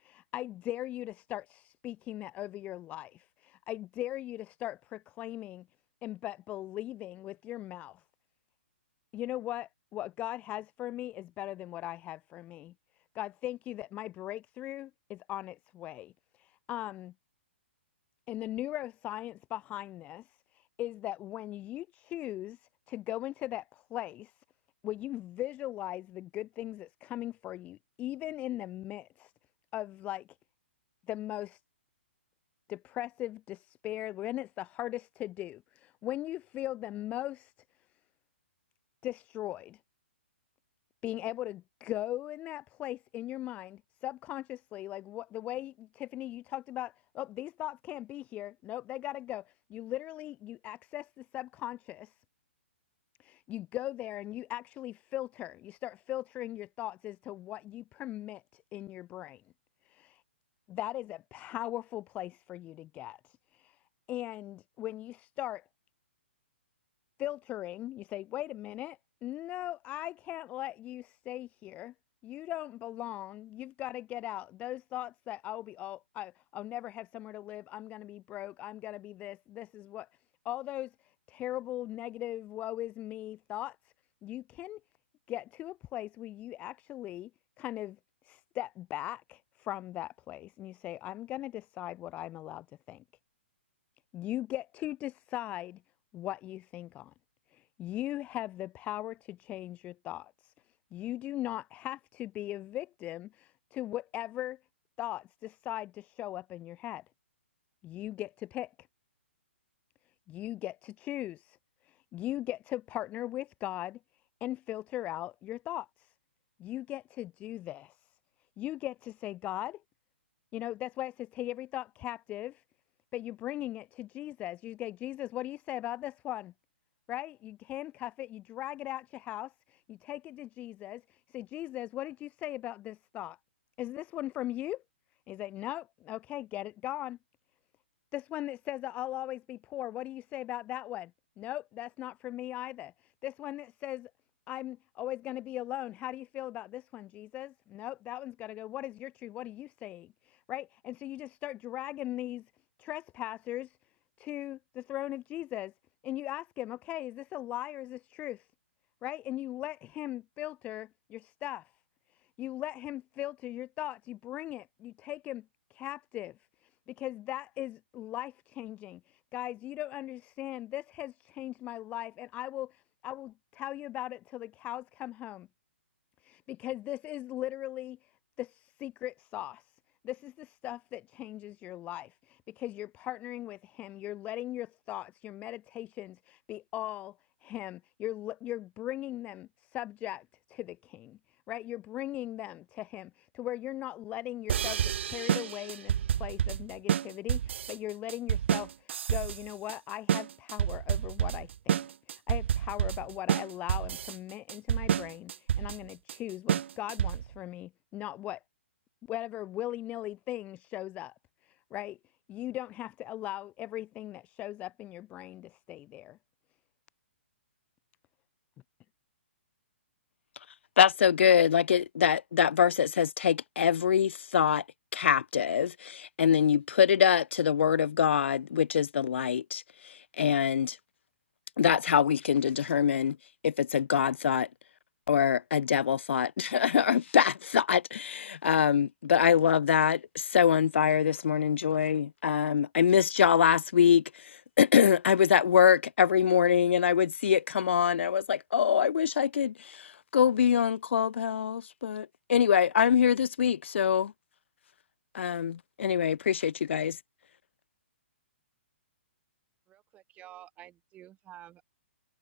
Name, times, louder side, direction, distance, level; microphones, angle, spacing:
voice 1, 0.0-5.7 6.0-8.0 9.1-12.7 13.1-17.1 18.3-22.6 22.9-24.3 24.8-29.3 29.7-30.3 31.1-31.6 32.7-37.5 39.0-39.8 41.0-52.1 53.2-59.4 59.8-60.2 60.7-63.8 64.1-65.6 67.2-71.9 72.2-80.1 80.4-83.8 84.2-84.8 85.3-87.3 87.6-88.0 88.2-93.0 94.1-95.8 96.1-97.1 97.5-100.5 100.9-104.6 105.0-107.0 107.8-108.7 110.3-111.6 111.8-114.0 114.4-116.1 116.6-118.0 118.6-119.8 120.5-122.6 123.1-126.5 127.1-133.4 133.8-134.8 135.3-137.2 138.1-141.1 141.4-144.1 144.5-152.5 152.8-153.8 154.2-155.7 156.0-158.5 159.0-161.7 162.1-175.5 176.2-178.1 178.4-179.7 180.0-191.2 191.5-208.4 209.1-211.1 211.4-212.0 212.3-216.2, left 14 dB, 20° left, 0.8 m, -39 dB
sound 1, 194.5-207.4, right 9 dB, 65° right, 0.4 m, -29 dB
voice 2, 220.8-224.6 224.9-229.6 230.2-230.8 231.6-233.2 233.4-234.5 235.1-244.0 244.6-254.1 255.1-257.0, left 8 dB, 65° left, 0.9 m, -24 dB
voice 3, 259.7-261.6, right 12 dB, 20° right, 7.5 m, -50 dB
hypercardioid pair, 140°, 7 cm